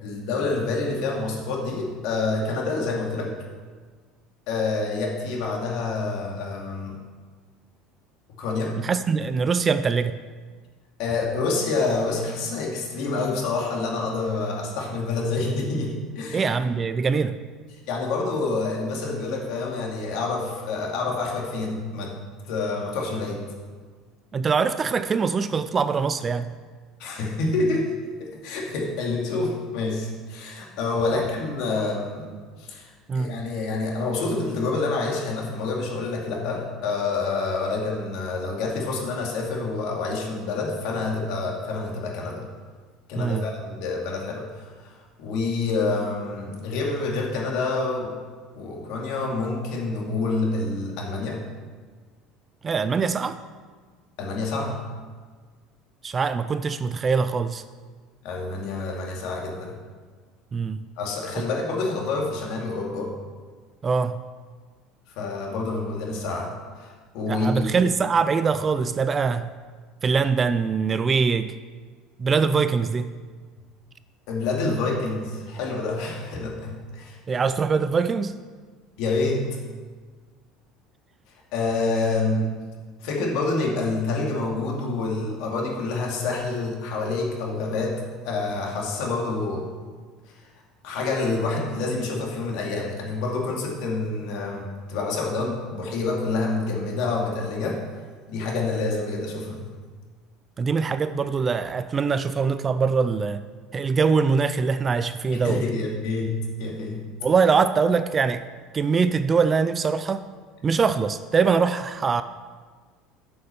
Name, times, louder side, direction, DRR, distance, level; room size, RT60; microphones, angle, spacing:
voice 1, 0.0-3.3 4.5-7.0 8.4-8.7 11.0-16.5 17.8-22.1 22.5-23.4 27.0-32.3 32.6-32.9 33.1-42.4 43.1-48.1 48.5-51.4 54.2-54.8 58.2-59.8 61.0-63.1 65.2-66.5 66.8-67.7 74.3-77.2 79.0-79.4 81.5-82.4 83.0-89.7 90.3-90.4 90.8-97.8 98.3-99.6 105.4-106.3 106.6-107.0, left 3 dB, 65° left, -1 dB, 2.5 m, -27 dB
voice 2, 8.8-10.2 16.3-17.4 24.3-26.5 31.1-31.2 33.1-33.3 43.2-43.5 52.6-53.4 56.0-57.6 60.5-60.8 63.8-64.2 67.3-69.5 70.0-71.5 72.2-73.1 77.3-78.4 100.6-103.4 103.7-105.6 107.2-108.4 108.7-110.3 110.6-112.2, right 5 dB, 20° right, 12 dB, 0.3 m, -23 dB
9.4 x 6.6 x 6.9 m, 1.5 s
cardioid pair, 160°, 0 cm